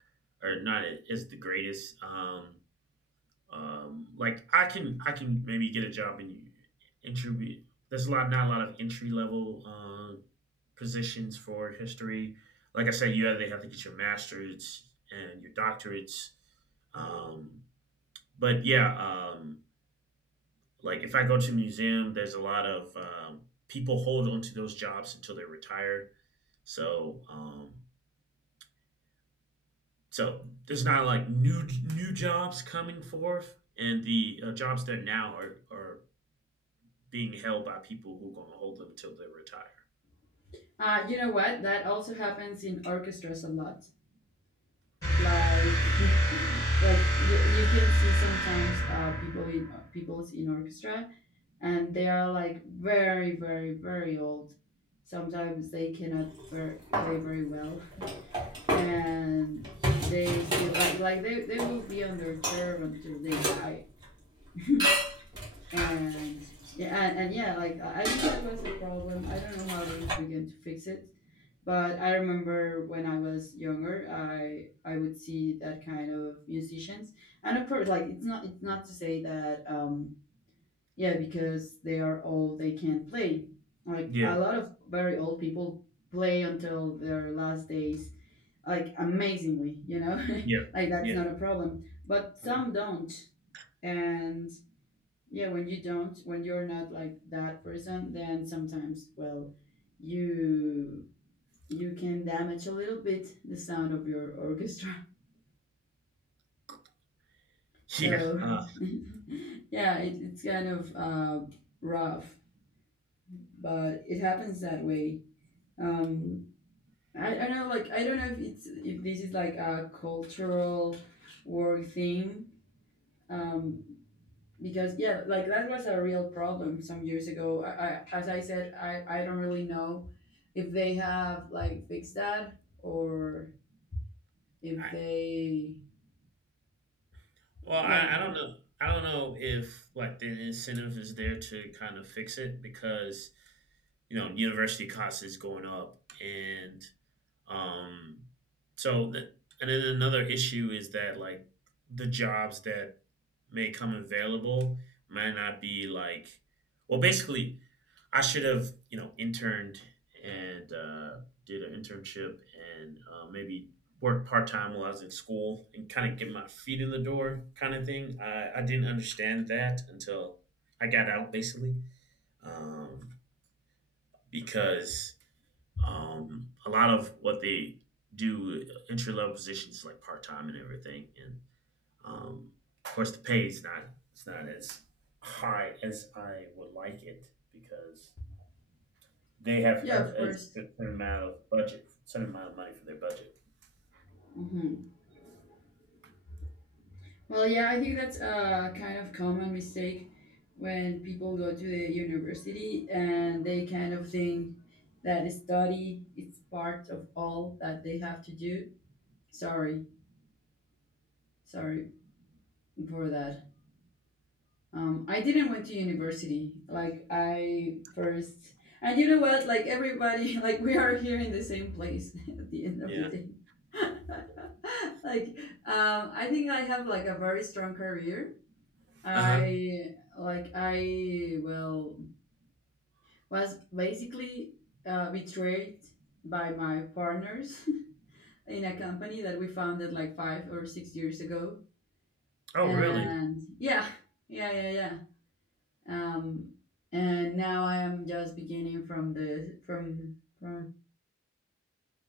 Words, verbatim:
or not as the greatest. Um, um, like I can I can maybe get a job in entry. There's a lot not a lot of entry level uh, positions for history. Like I said, you either have to get your masters and your doctorates. Um, but yeah, um, like if I go to a museum, there's a lot of um, people hold on to those jobs until they're retired. So um, so there's not like new new jobs coming forth, and the uh, jobs that now are are being held by people who are going to hold them until they retire. Uh, you know what? That also happens in orchestras a lot. Like, like you, you can see sometimes uh, people in people's in orchestra, and they are like very, very, very old. Sometimes they cannot ver- play very well, and they feel like like they, they will be on their chair until they die. And yeah, and, and yeah, like I I think that was a problem. I don't know how they began to fix it, but I remember when I was younger, I I would see that kind of musicians, and of course, like it's not it's not to say that um yeah, because they are old they can't play. Like a Yeah, lot of very old people play until their last days, like amazingly, you know, yeah, like that's yeah, not a problem. But some don't, and yeah, when you don't, when you're not like that person, then sometimes, well, you you can damage a little bit the sound of your orchestra. yeah. So Uh, yeah, it, it's kind of uh, rough, but it happens that way. um I, I know, like I don't know if it's if this is like a cultural work thing, um because yeah, like that was a real problem some years ago. I, I as I said, I, I don't really know if they have like fixed that, or if I, they, well, yeah. I, I don't know. I don't know if like the incentive is there to kind of fix it because you know university costs is going up, and um, so the, and then another issue is that like the jobs that may come available might not be like well basically I should have you know interned and uh, did an internship and uh, maybe worked part time while I was in school and kind of get my feet in the door kind of thing. I, I didn't understand that until I got out basically um, because um, a lot of what they do entry level positions is like part time and everything and um, of course the pay is not it's not as high as I would like it because they have Yeah, of a, a course. certain amount of budget, certain amount of money for their budget. Hmm. Well, yeah, I think that's a kind of common mistake when people go to the university and they kind of think that study is part of all that they have to do. Sorry, sorry for that. Um, I didn't went to university. Like I first, and you know what? Like everybody, like we are here in the same place at the end of the Yeah. day. Like um, I think I have like a very strong career. Uh huh. I like I well was basically uh, betrayed by my partners in a company that we founded like five or six years ago. Oh, really? And yeah, yeah, yeah, yeah. Um, and now I am just beginning from the from from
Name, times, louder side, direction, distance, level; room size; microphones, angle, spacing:
voice 1, 0.4-2.5 3.5-6.5 7.0-7.6 7.9-10.2 10.8-12.3 12.7-14.8 15.1-16.3 16.9-17.6 18.4-19.5 20.8-23.4 23.7-26.1 26.7-27.8 30.1-33.5 33.8-36.0 37.1-39.7 84.1-84.4 90.4-90.6 91.0-91.2 92.4-92.5 93.5-93.7 106.7-106.8 107.9-108.6 134.8-135.0 137.6-138.5 138.8-143.3 144.1-146.9 147.5-148.2 148.8-149.3 149.6-151.5 151.9-152.9 153.5-154.8 155.1-156.4 156.9-157.5 158.1-159.9 160.1-161.2 161.5-163.7 164.0-170.3 170.8-171.8 172.4-173.1 174.3-175.1 175.8-177.7 178.1-181.4 182.0-182.5 182.8-183.9 184.3-184.8 185.2-187.2 187.7-187.9 189.4-191.8 192.1-193.3 222.8-223.1 229.1-229.5 242.5-243.1, right 3 dB, 65° right, 0.4 m, -32 dB
voice 2, 40.8-43.8 45.2-51.1 51.6-54.5 55.1-57.9 58.2-58.4 58.7-59.7 60.0-63.9 64.5-64.9 65.7-66.5 66.8-71.0 71.7-80.1 81.0-83.5 83.9-85.8 86.1-88.1 88.6-91.8 92.1-93.2 93.8-94.6 95.3-99.5 100.0-101.0 101.7-105.0 108.0-111.5 111.8-112.3 113.3-115.2 115.8-116.4 117.1-122.5 123.3-124.0 124.6-130.0 130.5-132.5 132.8-133.5 134.6-135.8 137.8-138.1 189.8-190.4 194.3-194.8 195.1-195.4 197.0-200.0 200.6-204.5 205.0-206.0 206.5-208.7 209.3-209.8 211.5-211.9 212.8-213.4 214.7-218.3 218.6-223.3 223.7-228.3 229.0-232.0 233.3-234.5 234.8-235.7 236.2-237.9 238.2-241.6 242.6-244.0 244.3-245.0 245.9-246.5 246.9-250.1 250.4-250.6, left 1 dB, 40° left, 0.6 m, -32 dB
sound 1, 45.0-49.7, equal, 20° left, 1.5 m, -25 dB
sound 2, 56.2-56.6 56.9-63.7 64.0-64.1 64.8-67.7 68.1-70.1, equal, 25° right, 0.8 m, -32 dB
3.2 x 2.0 x 2.3 m
head